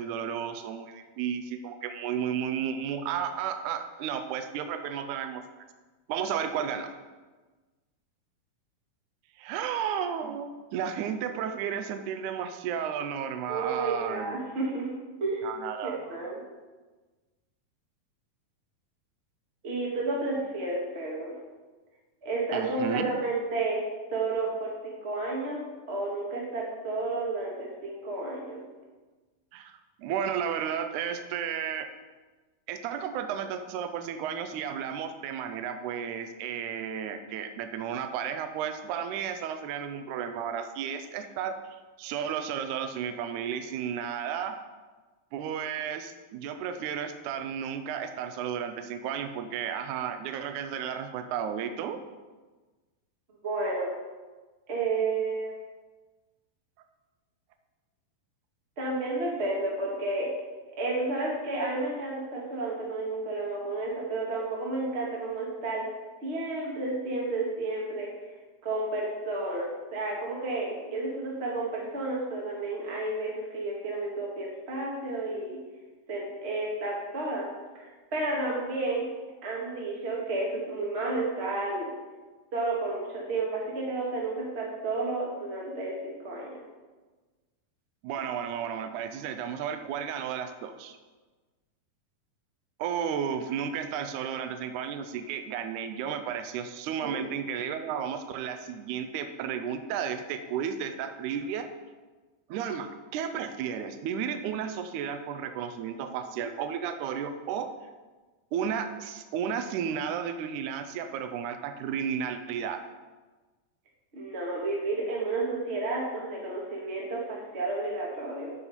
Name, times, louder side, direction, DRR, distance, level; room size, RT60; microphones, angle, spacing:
voice 1, 0.0-5.4 6.1-6.9 9.4-14.4 15.4-16.0 16.2-16.3 22.5-23.1 29.5-31.9 32.7-41.6 42.0-44.6 45.3-52.0 88.0-91.0 92.8-101.7 102.5-107.7 108.5-112.8, right 8 dB, 90° right, 8 dB, 1.8 m, -33 dB
voice 2, 13.5-14.9 15.2-15.5 15.8-16.4 19.6-21.3 22.2-23.8 24.1-25.6 25.9-28.6 53.4-53.9 54.7-55.6 58.8-60.3 60.8-65.9 66.2-68.1 68.6-75.6 76.1-77.5 77.7-79.1 79.4-81.9 82.5-86.6 97.0-97.2 114.1-118.5, right 2 dB, 40° right, -3 dB, 0.9 m, -31 dB
10.5 x 5.5 x 4.2 m, 1.3 s
omnidirectional pair, 4.2 m